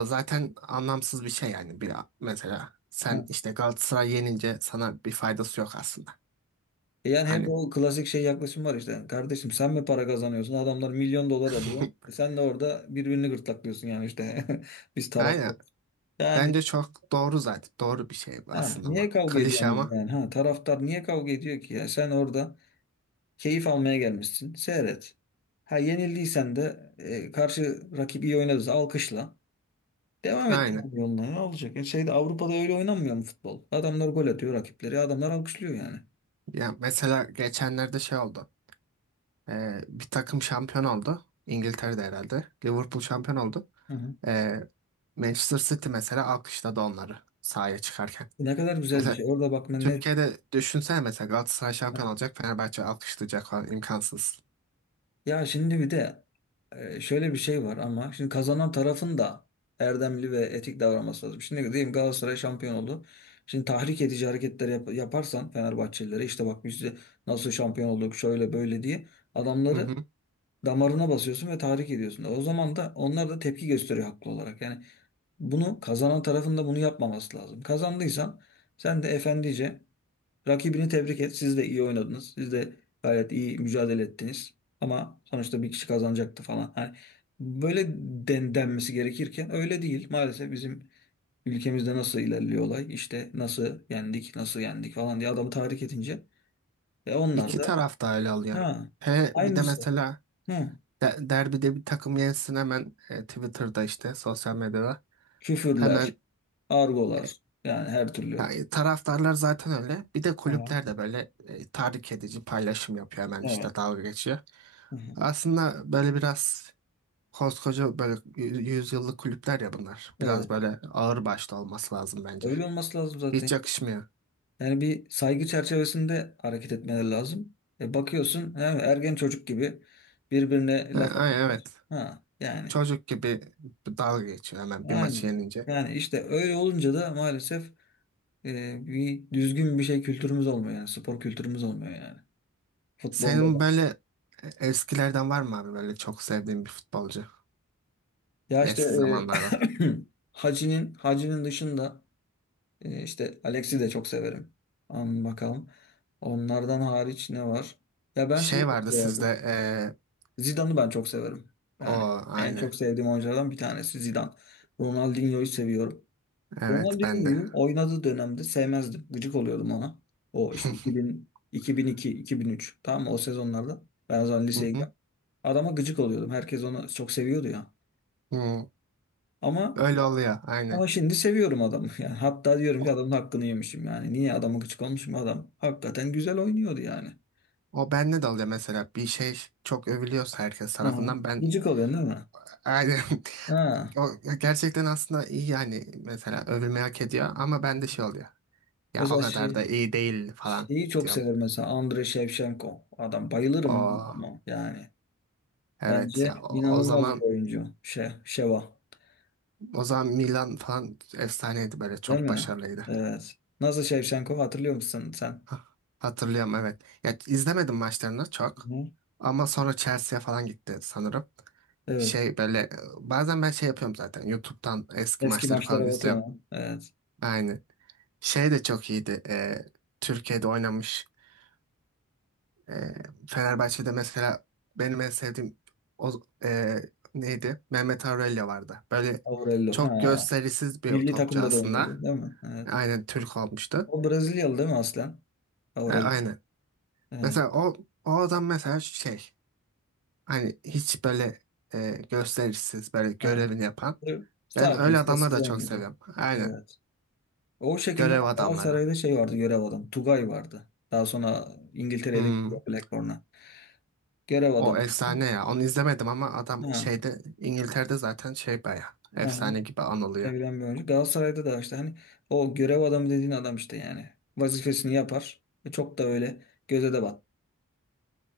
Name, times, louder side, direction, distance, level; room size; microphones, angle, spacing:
voice 1, 0.0-2.7 3.0-6.0 7.3-7.5 11.5-11.9 15.2-15.5 16.3-16.9 17.1-19.0 19.3-19.9 30.5-30.8 36.5-38.4 39.5-41.2 41.5-43.6 44.2-44.7 45.2-48.3 48.9-49.1 49.8-54.3 69.7-69.9 97.5-98.6 99.0-100.2 101.0-105.0 105.8-106.1 108.4-114.4 115.2-116.6 117.3-122.5 123.3-124.0 130.9-131.6 132.7-135.6 143.1-143.9 144.4-147.3 148.6-149.5 158.4-159.9 161.8-162.7 166.5-167.4 170.5-170.8 174.6-174.9 178.3-178.7 179.8-180.8 182.8-182.9 187.7-191.4 192.5-193.5 194.0-198.3 198.9-200.7 201.0-201.2 203.6-204.1 205.8-207.2 209.6-212.9 216.0-218.5 219.2-221.2 222.0-226.2 227.2-227.6 228.2-229.6 230.0-231.0 232.7-233.0 233.3-234.4 234.8-235.5 236.0-236.9 237.1-239.2 239.7-241.9 242.7-243.9 245.9-246.3 247.2-247.8 248.1-249.3 250.3-251.4 251.7-253.9 254.6-256.5 258.0-258.8 262.1-262.6 264.6-270.3, right 6 dB, 80° right, 0.4 m, -29 dB
voice 2, 7.0-11.8 12.2-15.3 16.2-16.5 18.5-22.5 23.4-25.1 25.7-29.3 30.2-30.6 30.9-36.0 43.9-44.2 48.4-50.0 51.9-52.1 55.3-56.2 56.7-59.4 59.8-69.1 69.3-69.9 70.6-74.9 75.4-78.4 78.8-79.8 80.5-82.8 83.0-84.5 84.8-87.1 87.4-90.8 91.5-96.2 97.1-97.7 98.5-98.9 99.3-99.9 100.5-100.8 105.4-106.1 106.7-107.3 107.6-108.4 110.5-110.7 113.4-113.7 114.9-115.2 120.2-120.5 122.4-123.5 124.6-127.4 127.8-129.8 130.3-131.1 131.9-132.7 134.8-135.3 135.7-137.7 138.4-142.2 143.0-143.5 148.5-150.0 150.3-152.0 152.8-154.5 154.9-155.7 156.2-157.7 158.2-159.3 160.4-161.4 161.8-162.0 162.4-166.0 166.7-170.0 170.3-171.2 171.5-173.8 174.1-174.8 175.4-177.7 179.4-179.8 180.7-187.1 190.8-192.2 193.5-193.9 199.0-199.6 200.5-204.9 205.9-208.7 212.1-212.5 212.9-213.3 213.6-215.4 218.7-218.9 221.9-222.2 225.2-226.9 239.3-240.2 240.9-242.7 243.9-245.2 245.8-246.1 247.1-247.4 253.2-253.4 254.0-254.2 254.6-255.8 256.3-256.6 257.6-260.6 260.9-263.7 264.3-264.8 265.1-265.2 266.6-266.9 269.2-269.5 270.2-274.1 274.4-275.3 275.6-276.4 276.7-277.2, left 4 dB, 45° left, 0.3 m, -28 dB
3.0 x 2.2 x 2.4 m
head